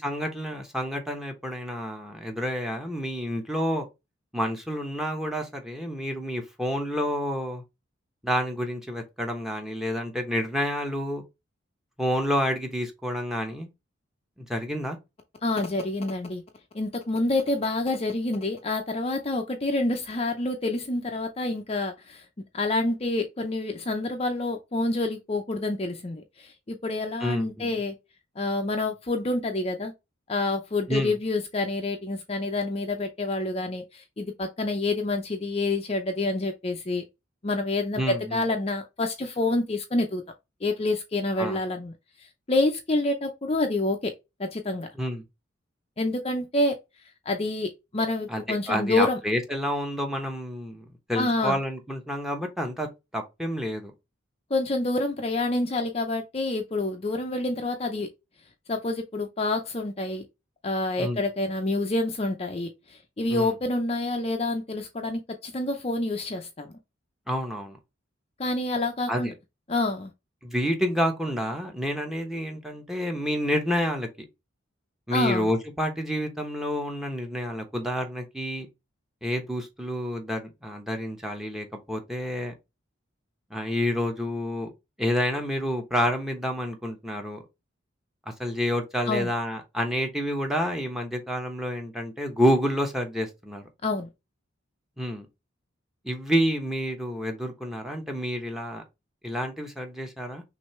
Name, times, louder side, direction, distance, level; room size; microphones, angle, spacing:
voice 1, 0.0-3.9 4.3-7.6 8.2-11.2 12.0-13.7 14.4-15.0 27.2-27.7 30.9-31.1 38.0-38.4 41.4-41.6 44.9-45.2 48.3-52.9 53.1-53.9 61.0-61.2 63.3-63.6 67.3-67.8 69.1-69.3 70.4-74.3 75.1-78.7 79.2-82.5 83.5-84.7 85.0-87.4 88.3-93.6 95.0-95.3 96.0-98.8 99.2-100.4, equal, ahead, 1.0 m, -29 dB
voice 2, 15.4-16.4 16.7-22.2 22.5-27.9 28.4-29.9 30.3-37.0 37.4-40.2 40.6-41.9 42.5-44.1 44.4-44.9 46.0-46.7 47.3-49.2 51.1-51.6 54.5-58.1 58.7-60.2 60.6-66.8 68.4-69.3 69.7-70.1 75.1-75.5 89.1-89.3 93.8-94.1, left 2 dB, 30° left, 0.6 m, -27 dB
6.2 x 2.7 x 3.2 m
head